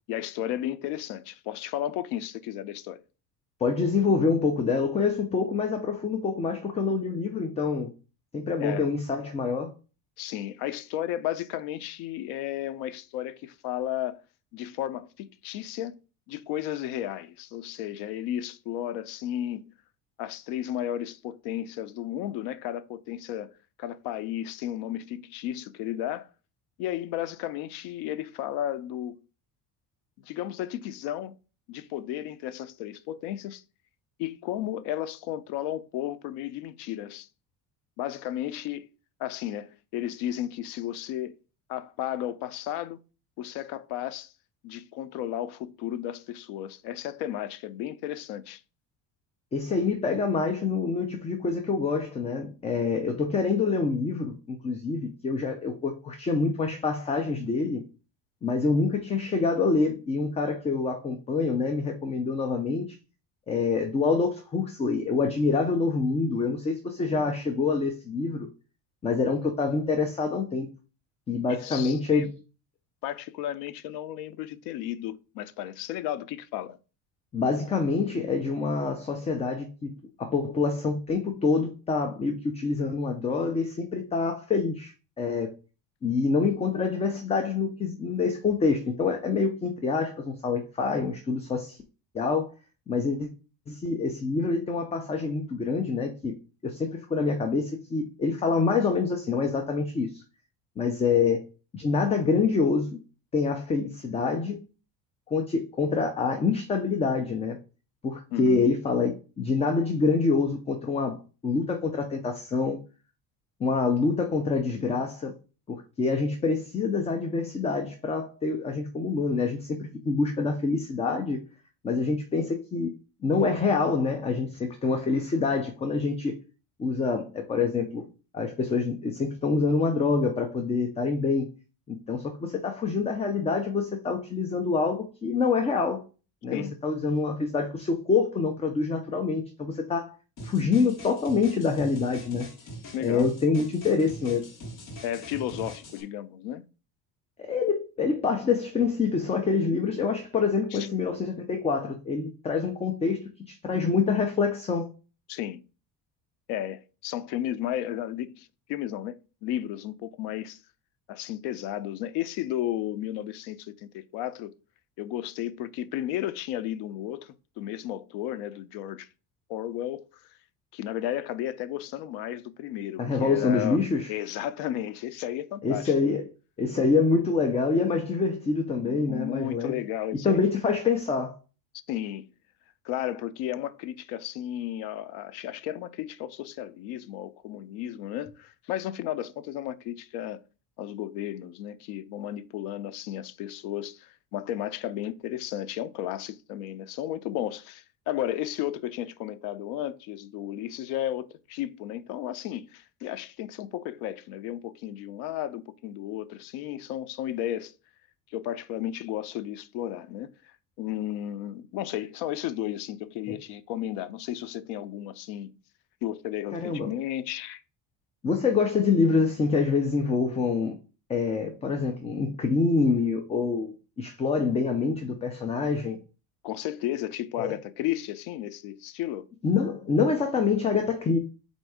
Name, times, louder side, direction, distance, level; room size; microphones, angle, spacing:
voice 1, 0.1-3.0 8.6-8.9 10.2-14.2 14.5-16.0 16.3-19.7 20.2-23.5 23.8-26.3 26.8-29.2 30.2-31.3 31.7-33.6 34.2-37.3 38.0-38.9 39.2-41.3 41.7-43.0 43.4-44.3 44.6-48.6 71.5-72.3 73.0-76.8 108.3-108.7 136.5-136.8 142.9-143.3 145.0-146.6 150.7-150.9 155.3-155.6 156.5-160.6 161.1-164.5 165.0-169.1 169.5-170.0 170.7-173.8 174.1-176.1 178.8-180.4 181.9-182.3 182.8-190.4 190.8-207.7 208.3-215.5 216.0-217.6 226.4-229.3, left 12 dB, 75° left, 0.5 m, -33 dB
voice 2, 3.6-7.9 8.3-9.7 49.5-57.8 58.4-62.9 63.5-68.5 69.0-70.7 71.3-72.3 77.3-85.5 86.0-91.8 92.1-92.5 92.9-93.3 93.7-96.3 96.6-100.1 100.8-101.4 101.7-103.0 103.3-104.6 105.3-107.6 108.0-111.2 111.4-112.8 113.6-115.3 115.7-121.4 121.8-122.9 123.2-126.4 126.8-128.1 128.3-131.5 131.9-136.0 136.4-140.2 140.4-142.5 143.0-144.4 147.4-154.9 173.0-174.1 175.6-176.2 176.6-179.8 180.2-181.4 216.5-216.9 218.2-220.8 221.1-226.0 227.4-227.5 229.4-231.2, left 4 dB, 15° left, 0.3 m, -26 dB
sound 1, 140.4-146.0, equal, 40° left, 1.2 m, -43 dB
4.3 x 2.6 x 4.7 m
cardioid pair, 150°, 40 cm